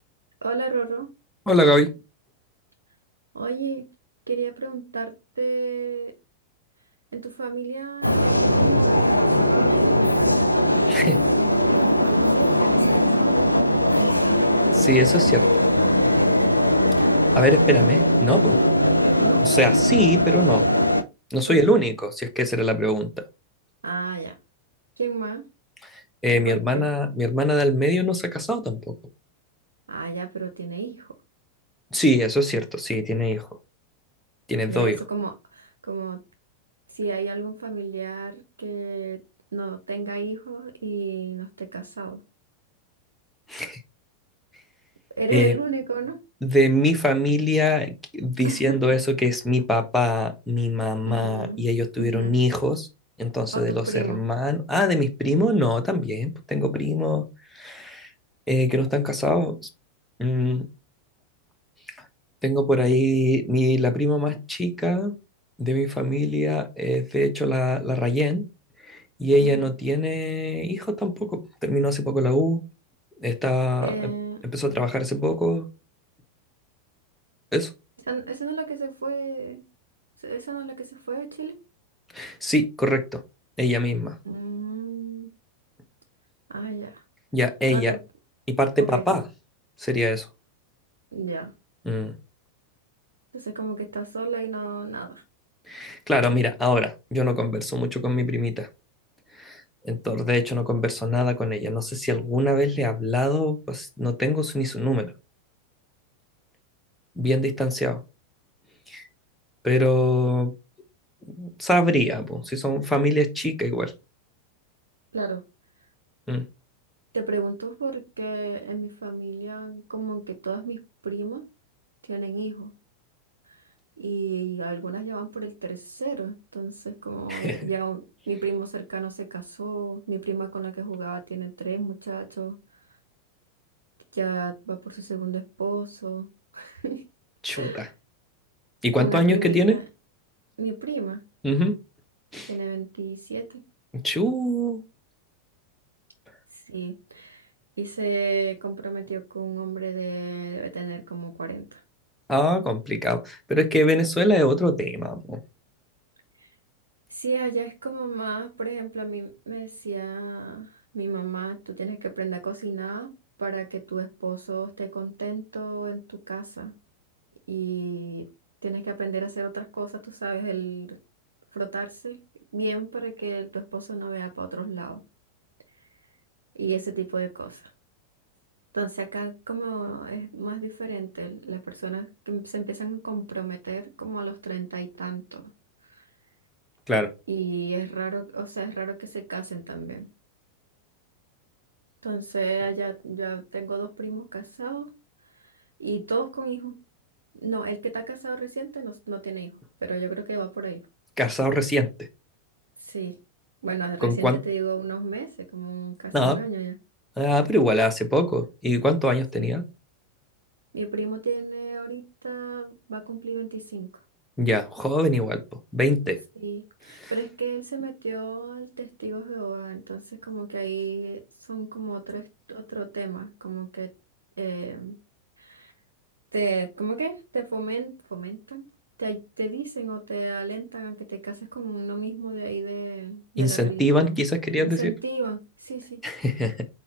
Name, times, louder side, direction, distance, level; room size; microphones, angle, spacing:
voice 1, 0.4-1.1 3.3-3.9 4.3-6.1 7.1-10.2 11.3-13.8 19.2-19.5 21.5-21.8 23.8-24.4 25.0-25.4 26.3-26.9 29.9-31.1 34.7-36.2 36.9-39.2 39.5-42.2 45.2-46.2 48.4-49.0 51.1-51.7 52.0-52.4 53.5-54.2 69.4-69.7 73.8-74.4 78.1-79.7 80.2-81.6 84.2-85.3 86.5-87.0 87.7-88.0 88.8-89.0 91.1-91.5 93.3-95.2 115.1-115.4 117.1-121.5 122.1-122.7 123.5-123.6 124.0-132.6 134.1-136.3 136.5-137.0 137.5-137.9 139.0-139.8 140.6-141.2 142.5-143.6 146.5-147.5 147.8-151.8 156.4-156.5 157.1-166.8 167.5-168.3 168.6-171.0 171.5-172.2 172.5-175.0 176.5-177.7 178.7-185.4 185.9-186.0 187.3-190.1 192.0-194.9 195.8-196.8 197.3-200.8 202.8-203.2 203.6-206.8 209.3-209.5 210.7-214.0 216.4-223.9 224.4-225.0 225.4-225.7 226.3-228.7 229.0-234.2 234.6-236.0, right 5 dB, 70° right, 0.8 m, -31 dB
voice 2, 1.5-1.9 10.9-11.2 14.7-15.6 17.3-18.6 19.4-20.7 21.3-23.3 25.9-28.9 31.9-33.5 34.5-35.0 43.5-43.8 45.3-45.6 46.4-52.9 53.2-57.3 57.5-58.1 58.5-59.7 60.2-60.7 62.4-65.1 65.6-68.5 68.9-72.6 73.2-74.1 74.5-75.7 77.5-77.7 82.1-83.2 83.6-84.1 87.3-88.0 88.5-89.2 89.8-90.3 91.8-92.1 95.7-98.7 99.4-105.1 107.2-108.0 108.9-109.0 109.6-110.5 111.3-113.9 116.3-116.4 127.3-127.7 137.4-137.9 138.8-139.8 141.4-141.8 142.3-142.5 144.0-144.8 152.3-155.4 186.9-187.1 201.2-202.1 204.0-204.4 206.1-206.4 207.2-209.6 214.4-215.4 215.7-216.2 217.0-217.1 233.4-234.9 236.0-236.6, left 1 dB, 5° left, 1.2 m, -23 dB
sound 1, 8.0-21.0, equal, 90° left, 0.5 m, -19 dB
5.7 x 4.3 x 4.1 m
figure-of-eight pair, 90°, 0 cm